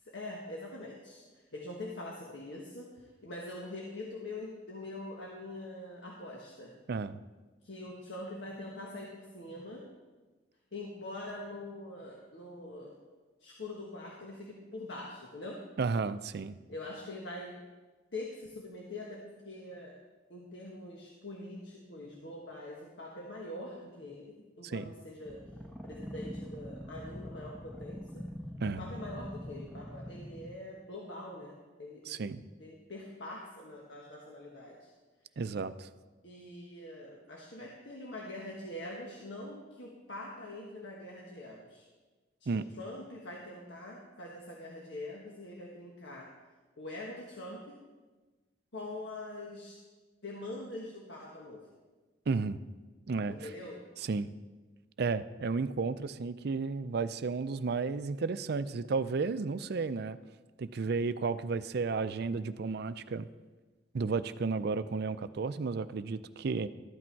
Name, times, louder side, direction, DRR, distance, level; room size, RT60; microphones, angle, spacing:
voice 1, 0.0-6.7 7.6-9.9 10.7-12.9 13.4-15.6 16.7-17.6 18.1-20.0 20.3-25.4 25.8-28.2 28.6-32.3 32.6-34.9 36.2-41.9 42.4-46.3 46.8-47.7 48.7-49.8 50.2-51.7 53.3-53.8, left 1 dB, 75° left, -2 dB, 1.4 m, -44 dB
voice 2, 6.9-7.2 15.8-16.6 24.6-24.9 28.6-28.8 32.1-32.4 35.4-35.9 42.5-42.7 52.3-52.6 53.1-53.5 54.0-54.3 55.0-60.2 60.6-63.3 63.9-66.7, right 4 dB, 60° right, 13 dB, 0.4 m, -33 dB
sound 1, 25.2-30.5, equal, 5° left, 0.9 m, -43 dB
13.0 x 8.6 x 4.6 m, 1.3 s
head